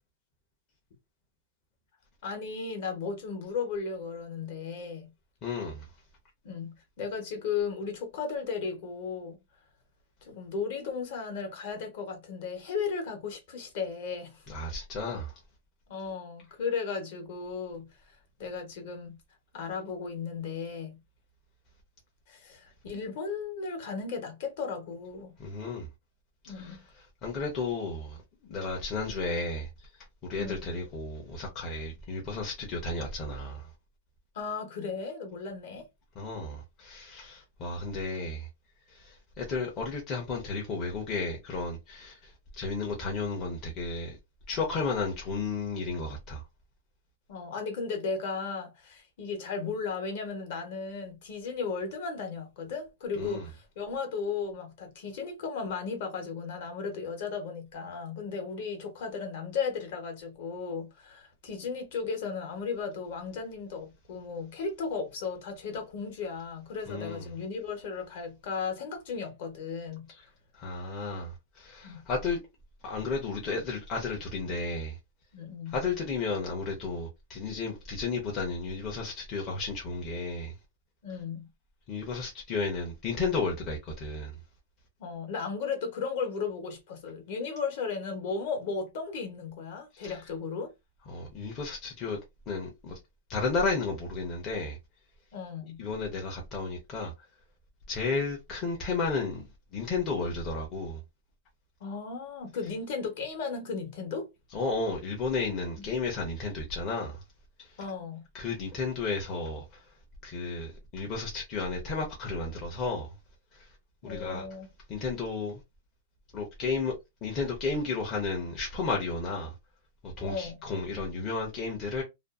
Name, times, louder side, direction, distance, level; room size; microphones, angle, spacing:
voice 1, 2.2-5.1 6.4-9.4 10.2-14.4 15.9-19.2 19.5-21.0 22.3-25.3 26.5-26.8 30.4-30.7 34.3-35.9 47.3-70.1 71.8-72.0 75.3-75.8 81.0-81.5 85.0-90.7 95.3-95.8 101.8-104.3 105.8-105.9 107.8-108.2 114.0-114.7 120.2-120.6, left 5 dB, 50° left, 0.8 m, -35 dB
voice 2, 5.4-5.9 14.5-15.3 25.4-25.9 26.4-26.8 27.2-28.2 28.5-29.7 30.3-33.7 36.2-38.5 38.9-42.3 42.6-44.2 44.5-46.4 53.2-53.5 66.9-67.3 70.5-72.4 72.8-75.0 75.7-80.5 81.9-84.3 89.9-90.2 91.1-92.2 92.5-93.0 93.3-94.8 95.8-97.1 97.9-99.4 99.7-101.0 104.5-107.2 107.6-107.7 108.3-109.8 110.2-113.1 113.5-113.7 114.0-114.5 114.9-115.6 116.3-116.9 117.2-119.5 120.0-122.0, left 3 dB, 25° left, 0.5 m, -33 dB
2.5 x 2.2 x 2.3 m
supercardioid pair, 170°, 0 cm